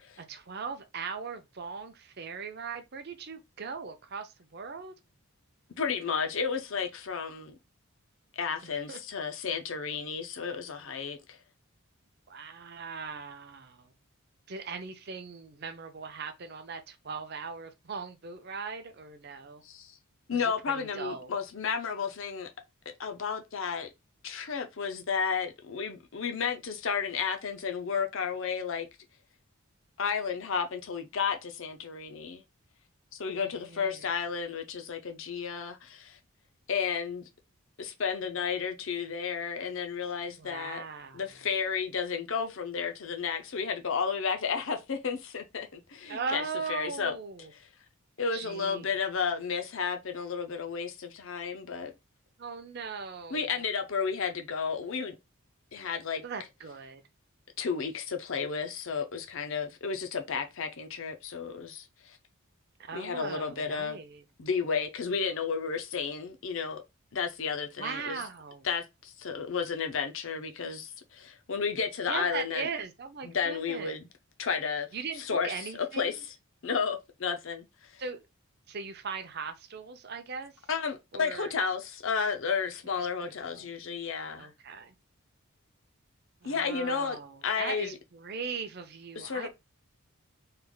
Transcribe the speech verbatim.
A twelve hour long ferry ride? Where did you go? Across the world? Pretty much. It was, like, from Athens to Santorini, so it was a hike. Wow. Did anything memorable happen on that twelve hour long boat ride or no? Was it No, probably pretty the m dull? most memorable thing a about that trip was that we we meant to start in Athens and work our way, like, island hop until we got to Santorini. So we go to the first Mm. island, which is, like, Aegea, and spend a night or two there, and then realize that the Wow. ferry doesn't go from there to the next, so we had to go all the way back to Athens and then catch the ferry, so Oh, it was a little bit of jeez. a mishap and a little bit of waste of time, but Oh we no. ended up where we had to go. We would had, Well, that's like, good. two weeks to play with, so it was kind of it was just a backpacking trip, so it was we had a little Oh, bit of nice. leeway 'cause we didn't know where we were staying, you know, that's the other thing, it was Wow. that's was an adventure because when we get to the Yeah, that island, then is. Oh my then we goodness. would try to You didn't book source a anything? place. No, nothing. So so you find hostels, I guess? Um, like Or hotels, uh, or just smaller hotels hotels? usually, yeah. Okay. Yeah, you know, Oh, that is I brave of you. sort of I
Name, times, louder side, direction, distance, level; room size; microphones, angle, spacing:
voice 1, 0.2-4.9 8.6-9.0 12.3-13.9 14.5-19.6 20.3-21.3 33.4-34.1 40.4-41.2 46.1-47.5 48.3-48.9 52.4-53.6 56.2-57.0 62.8-64.2 67.8-68.7 72.1-74.0 74.9-76.2 78.0-78.2 78.7-80.5 81.1-81.5 83.0-83.7 84.4-84.9 86.4-89.5, right 5 dB, 45° right, 0.6 m, -39 dB
voice 2, 5.8-7.6 8.3-11.4 19.6-19.9 20.3-22.5 23.0-23.9 24.2-28.9 30.0-32.4 33.2-36.2 36.7-37.2 37.8-40.8 41.1-46.4 46.7-47.1 48.2-51.9 53.3-55.2 55.7-56.2 57.6-62.2 62.9-64.0 64.4-66.8 67.1-68.2 68.6-72.7 73.2-74.1 74.4-74.9 75.2-75.5 76.0-76.2 76.6-78.0 80.7-84.5 86.4-87.2 87.4-87.9 89.2-89.5, left 6 dB, 60° left, 0.6 m, -32 dB
3.5 x 3.3 x 2.3 m
head